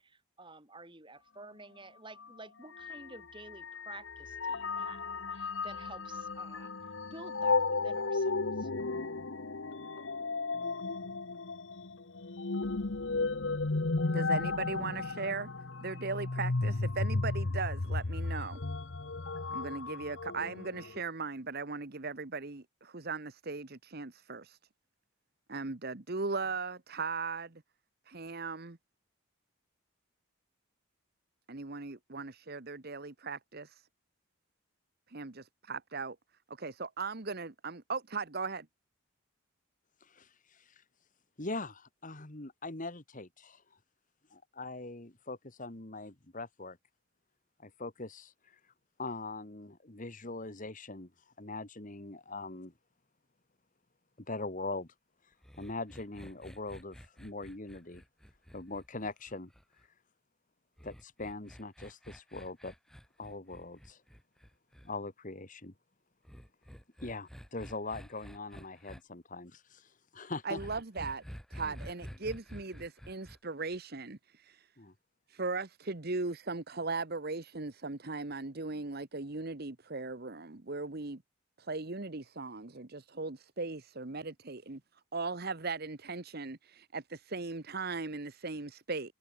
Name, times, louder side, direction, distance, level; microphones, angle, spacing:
voice 1, 0.0-6.7 7.1-8.7, right 2 dB, 25° right, 6.2 m, -51 dB
sound 1, 2.2-2.3 2.8-21.0, left 3 dB, 60° left, 1.0 m, -34 dB
voice 2, 14.1-15.5 15.8-18.6 19.5-24.6 25.5-27.6 28.1-28.8 31.5-33.7 35.1-36.2 36.6-38.7 70.4-71.2 71.5-74.6 75.3-81.2 81.6-84.8 85.1-89.1, right 3 dB, 45° right, 1.2 m, -38 dB
voice 3, 40.0-40.8 41.4-43.6 44.3-46.8 47.6-48.6 49.0-51.1 51.4-52.7 54.3-54.9 55.6-58.0 58.5-59.5 60.8-62.7 63.2-64.0 64.8-65.7 67.0-70.6 71.6-71.7 74.8-74.9, left 2 dB, 40° left, 1.7 m, -42 dB
sound 2, 55.4-59.8 60.8-64.9 66.2-69.0 70.6-73.4, equal, ahead, 1.8 m, -50 dB
head